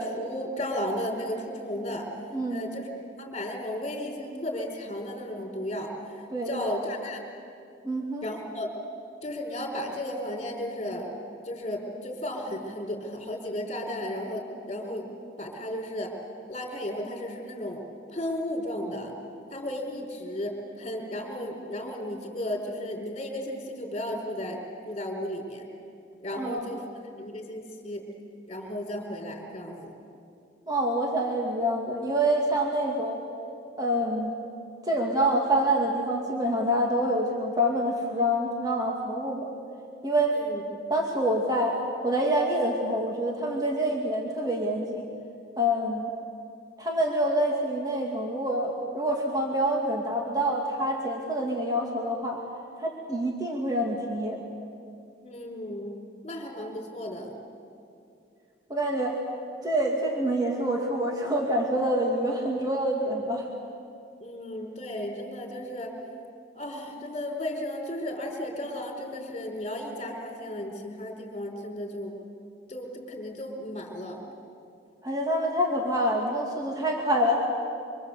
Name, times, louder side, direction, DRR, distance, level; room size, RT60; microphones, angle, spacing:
voice 1, 0.0-2.1 2.5-2.9 3.2-5.9 6.5-7.2 8.2-8.7 9.2-11.1 11.5-15.1 15.4-16.1 16.5-17.8 18.1-19.1 19.5-24.6 24.9-25.7 26.2-26.8 27.2-28.0 28.5-29.9 40.3-40.6 55.2-55.9 56.2-57.3 64.2-65.9 66.5-72.1 72.7-74.2, left 1 dB, 35° left, 2 dB, 4.6 m, -34 dB
voice 2, 2.3-2.7 6.3-6.6 7.8-8.3 26.3-26.8 30.7-33.2 33.8-34.3 34.9-39.5 40.0-40.4 40.9-41.8 42.0-45.0 45.6-46.1 46.8-52.4 52.8-54.4 58.7-59.2 59.6-63.5 75.0-77.4, equal, 20° right, 0 dB, 2.4 m, -26 dB
25.5 x 25.5 x 8.1 m, 2.5 s
head